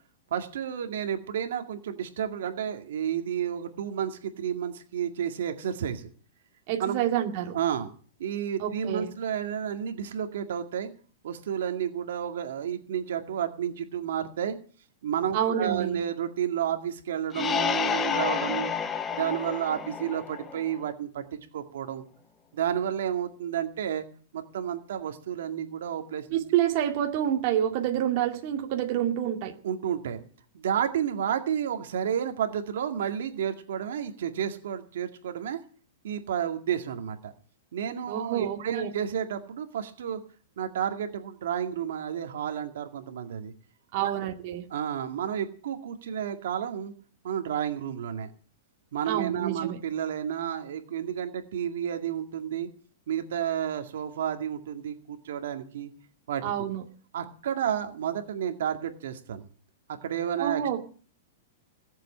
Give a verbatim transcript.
First నేనెప్పుడైనా కొంచెం disturbed అంటే ఇది ఒక టూ మంత్స్‌కి, త్రీ మంత్స్‌కి చేసే ఎక్సర్‌సైజ్. మనం ఎక్సర్‌సైజ్ అంటారు. ఆ! ఈ త్రీ ఓకే. మంత్స్‌లో అయినా అన్నీ డిస్‌లొకేట్ అవుతాయి. వస్తువులన్నీ కూడా ఒక ఇటు నుంచి అటు, అటు నుంచి ఇటు మారుతాయి. మనం కూడా అవునండి. నే రొటీన్‌లో ఆఫీస్‌కెళ్ళడం, ఆఫీస్‌కెళ్ళి రావడం, దానివల్ల ఆ బిజీలో పడిపోయి వాటిని పట్టించుకోకపోవడం. దానివల్ల ఏమవుతుందంటే మొత్తం అంతా వస్తువులన్నీ కూడా ఓ ప్లేస్ నుంచి మిస్‌ప్లేస్ అయిపోతూ ఉంటాయి. ఒక దగ్గర ఉండాల్సినవి ఇంకొక దగ్గర ఉంటూ ఉంటాయి. ఉంటూ ఉంటాయి. దాటిని వాటిని ఒక సరైన పద్ధతిలో మళ్ళీ నేర్చుకోవడమే ఈ చే చేసుకో చేర్చుకోవడమే ఈ ప ఉద్దేశ్యం అనమాట. నేను ఓహో! ఓకే. ఎప్పుడైనా చేసేటప్పుడు ఫస్టు నా టార్గెట్ ఎప్పుడు డ్రాయింగ్ రూమ్ అదే హాల్ అంటారు కొంతమందది. మనం అవునండి. ఆ! మనం ఎక్కువ కూర్చునే కాలం మనం డ్రాయింగ్ రూమ్‌లోనే. అవును. మనమైనా, మన నిజమే. పిల్లలైనా ఎక్కువ ఎందుకంటే టీవీ అది ఉంటుంది. మిగతా సోఫా అది ఉంటుంది కూర్చోవడానికి వాటికి. అవును. అక్కడ మొదట నేను టార్గెట్ చేస్తాను. అక్కడేమైనా ఓహో! ఎక్స్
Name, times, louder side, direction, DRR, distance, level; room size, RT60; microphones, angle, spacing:
voice 1, 0.3-6.1 6.8-7.0 7.5-7.9 8.2-10.9 11.2-14.6 15.0-18.7 19.1-21.2 21.5-22.0 22.5-24.1 24.3-26.4 29.6-30.2 30.5-35.6 36.0-37.3 37.7-40.2 40.6-43.5 44.0-44.1 44.7-46.9 47.2-48.3 48.9-52.7 53.1-55.9 56.3-56.4 57.1-59.5 60.0-60.6, right 9 dB, 70° right, 6 dB, 2.0 m, -31 dB
voice 2, 6.7-7.5 8.6-9.1 15.3-16.0 26.3-29.5 38.1-38.9 43.9-44.6 49.1-49.8 56.4-56.8 60.4-60.8, right 10 dB, 40° right, 3 dB, 2.3 m, -28 dB
sound 1, 17.3-20.9, left 7 dB, 15° left, 0.8 m, -30 dB
18.5 x 7.6 x 8.8 m, 0.42 s
supercardioid pair, 165°, 0 cm